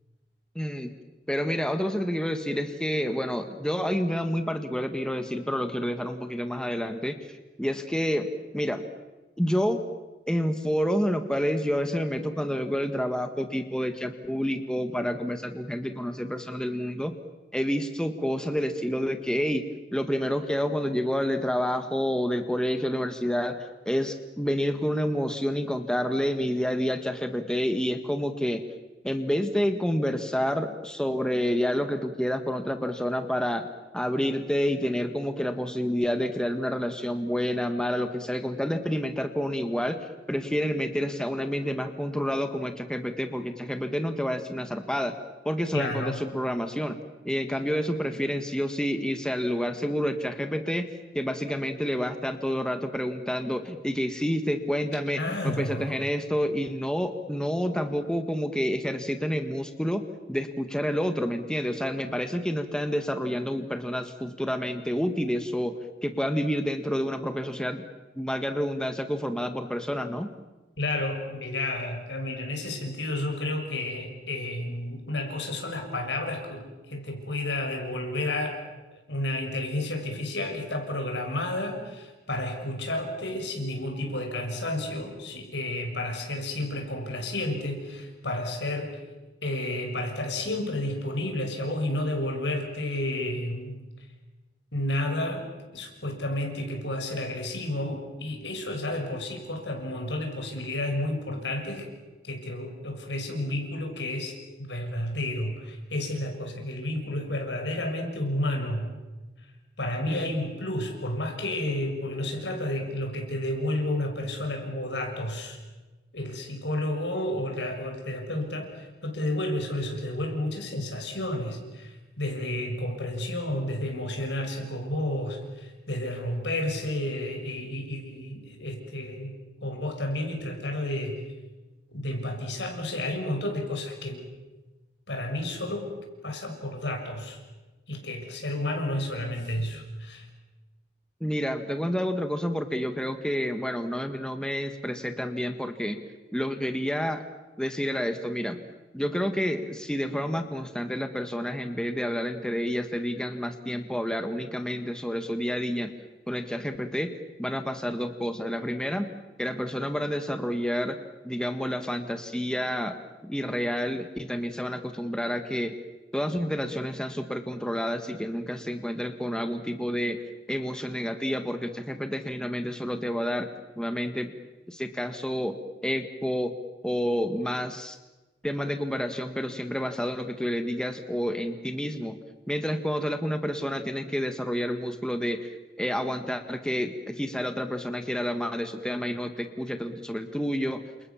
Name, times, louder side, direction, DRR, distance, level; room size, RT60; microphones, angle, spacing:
voice 1, 0.5-0.9 1.3-7.3 7.6-8.3 8.5-8.8 9.4-9.8 10.3-17.1 17.5-19.7 19.9-28.6 29.0-33.7 33.9-45.1 45.4-47.0 47.2-50.9 51.1-60.0 60.3-67.8 68.2-70.3 110.1-110.3 141.2-146.0 146.3-147.2 147.6-148.6 148.9-155.9 156.3-157.1 157.4-159.1 159.4-161.0 161.2-165.7 166.1-170.2 170.5-173.5 173.8-174.3 174.7-176.5 176.8-178.0 178.4-182.2 182.5-185.5 185.8-190.8, equal, 5° left, 7 dB, 1.5 m, -29 dB
voice 2, 45.7-46.2 55.2-55.9 62.0-62.2 70.8-78.6 78.9-89.0 89.4-93.8 94.7-101.9 102.2-108.9 109.8-115.6 116.1-129.4 129.6-131.2 131.9-134.3 135.1-135.9 136.2-137.4 137.9-140.3, left 1 dB, 85° left, 4 dB, 6.4 m, -31 dB
29.5 x 28.0 x 7.2 m, 1.2 s
head